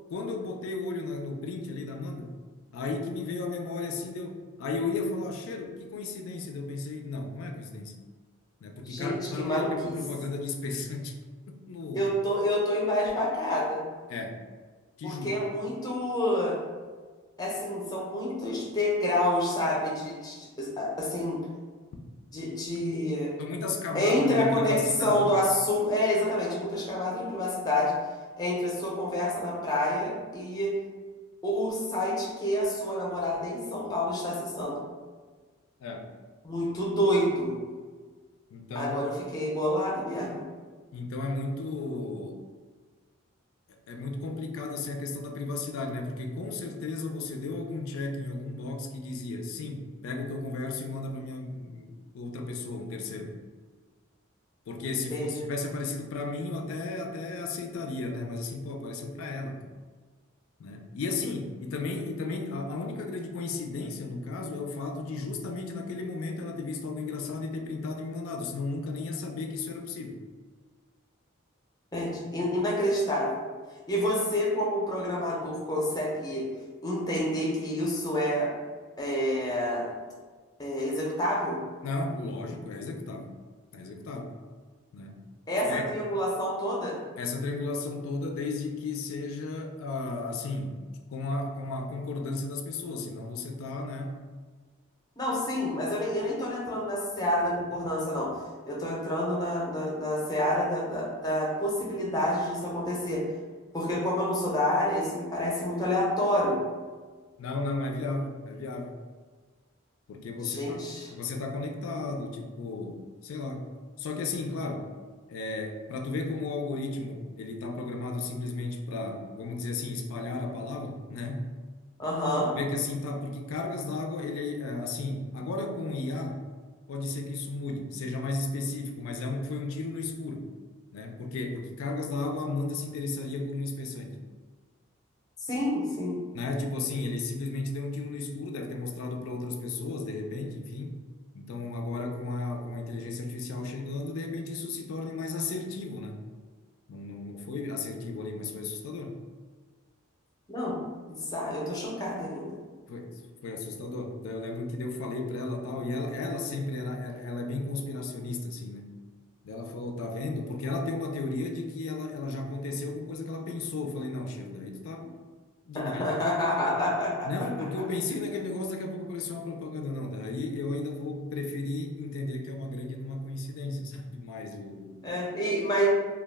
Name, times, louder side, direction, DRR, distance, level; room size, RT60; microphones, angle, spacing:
voice 1, 0.0-2.3 2.7-7.9 8.6-11.2 11.5-12.1 14.1-14.4 15.0-15.4 21.9-22.0 23.4-25.4 35.8-36.1 38.5-39.0 40.9-42.5 43.9-53.3 54.7-59.7 60.6-70.2 81.8-83.3 83.7-84.4 84.9-85.3 85.7-85.9 87.2-90.8 91.1-94.2 107.4-109.0 110.1-113.7 114.0-114.9 115.3-121.5 122.6-126.4 126.9-130.5 130.9-134.2 136.3-141.0 141.3-146.2 146.9-149.2 152.9-158.8 159.4-165.2 165.7-166.1 167.2-175.0, left 3 dB, 80° left, 3 dB, 0.3 m, -34 dB
voice 2, 8.9-9.9 11.9-13.8 15.0-16.5 17.4-21.4 22.3-23.3 23.9-27.9 28.4-30.7 31.4-34.8 36.4-37.6 38.7-40.4 55.1-55.5 71.9-73.4 73.9-76.4 76.8-78.5 79.0-79.9 80.6-81.6 85.5-87.0 95.2-98.3 98.7-103.2 103.7-106.6 110.4-111.1 122.0-122.5 135.5-136.2 150.5-150.8 151.1-152.5 165.7-167.3 175.0-175.9, left 1 dB, 20° left, -4 dB, 0.5 m, -28 dB
2.3 x 2.1 x 3.3 m, 1.4 s
head